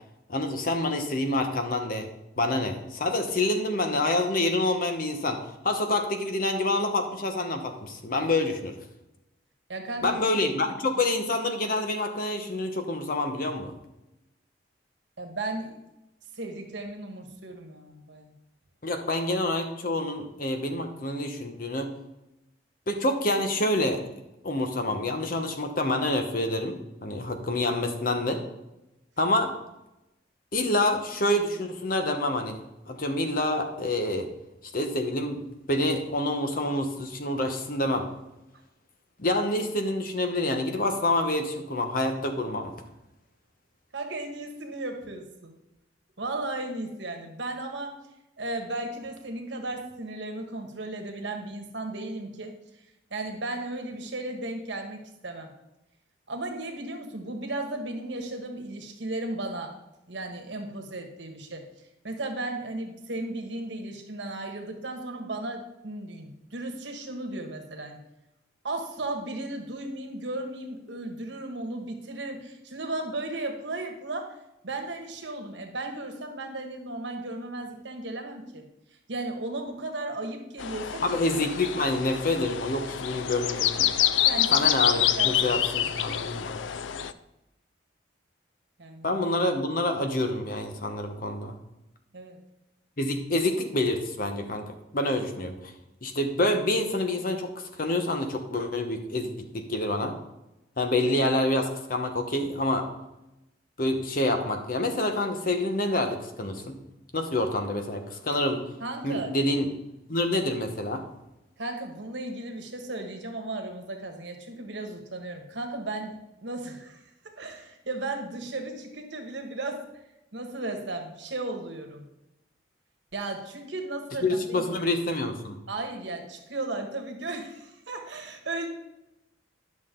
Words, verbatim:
Anladın mı? Sen bana istediğimi arkamdan de. Bana ne? Zaten silindim ben de. Hayatımda yerin olmayan bir insan. Ha sokaktaki bir dilenci bana laf atmış, ha sen laf atmışsın. Ben böyle düşünüyorum. Ya kanka Ben böyleyim. Ben çok böyle insanların genelde benim hakkında ne düşündüğünü çok umursamam, biliyor musun? ya ben sevdiklerimin umursuyorum ya bayağı. Yok, ben genel olarak çoğunun e, benim hakkında ne düşündüğünü ve çok yani şöyle umursamam. Yanlış anlaşılmaktan ben de nefret ederim. Hani hakkımı yenmesinden de. Ama illa şöyle düşünsünler demem hani. Atıyorum illa e, işte sevgilim beni ona umursamaması için uğraşsın demem. Yani ne istediğini düşünebilir yani. Gidip asla ama bir iletişim kurmam. Hayatta kurmam. Kanka en iyisini yapıyorsun. Vallahi en iyisi yani. Ben ama e, belki de senin kadar sinirlerimi kontrol edebilen bir insan değilim ki. Yani ben öyle bir şeyle denk gelmek istemem. Ama niye biliyor musun? Bu biraz da benim yaşadığım ilişkilerin bana yani empoze ettiği bir şey. Mesela ben hani senin bildiğin de ilişkimden ayrıldıktan sonra bana dürüstçe şunu diyor mesela. Hani, asla birini duymayayım, görmeyeyim, öldürürüm onu, bitiririm. Şimdi bana böyle yapıla yapıla ben de hani şey oldum. E ben görsem ben de hani normal görmemezlikten gelemem ki. Yani ona bu kadar ayıp geliyor. Abi eziklik yani, nefret ederim. O yok bunu görmüyorum. Yani Sana ne abi? Kimse yapsın. yani Ben bunlara bunlara acıyorum ya, insanlara bu konuda. evet. Ezik, eziklik belirtisi bence kanka. Ben öyle düşünüyorum. İşte böyle bir insanı bir insanı çok kıskanıyorsan da çok böyle büyük eziklik gelir bana. Yani belli yerler biraz kıskanmak okey ama böyle şey yapmak. Ya mesela kanka sevgilin nelerde kıskanırsın? Nasıl bir ortamda mesela kıskanırım Kanka dediğin sınır nedir mesela? Kanka bununla ilgili bir şey söyleyeceğim ama aramızda kalsın. Ya çünkü biraz utanıyorum. Kanka ben nasıl ya ben dışarı çıkınca bile biraz nasıl desem şey oluyorum. Ya çünkü nasıl Dışarı desem bir çıkmasını bile istemiyor musun? hayır ya çıkıyorlar tabii ki öyle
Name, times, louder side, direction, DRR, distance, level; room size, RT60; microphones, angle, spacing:
voice 1, 0.3-2.1 2.4-8.7 10.0-13.7 18.8-21.9 22.9-24.0 24.4-28.4 29.2-29.5 30.5-32.6 32.9-34.3 34.7-35.4 35.7-38.1 39.2-42.7 81.0-83.9 84.5-86.6 89.0-91.5 93.0-95.5 96.0-100.1 100.8-102.8 103.8-106.7 107.1-108.6 109.0-109.7 110.1-111.0 124.2-125.6, left 1 dB, 50° left, 6 dB, 1.0 m, -27 dB
voice 2, 9.7-10.2 15.2-15.8 16.3-18.3 43.9-45.5 46.2-47.9 48.4-52.5 53.1-55.5 56.3-59.8 60.1-61.7 62.0-68.0 68.6-74.3 74.6-78.6 79.1-81.0 81.6-81.7 84.2-84.6 85.1-85.5 85.8-85.9 88.8-89.1 92.1-92.4 108.8-109.3 111.6-117.0 117.4-119.8 120.3-122.1 123.1-124.6 125.7-128.7, right 2 dB, 75° right, 3 dB, 1.5 m, -35 dB
sound 1, 80.6-87.1, left 11 dB, 85° left, 0.4 m, -27 dB
11.0 x 6.2 x 3.8 m, 0.92 s
head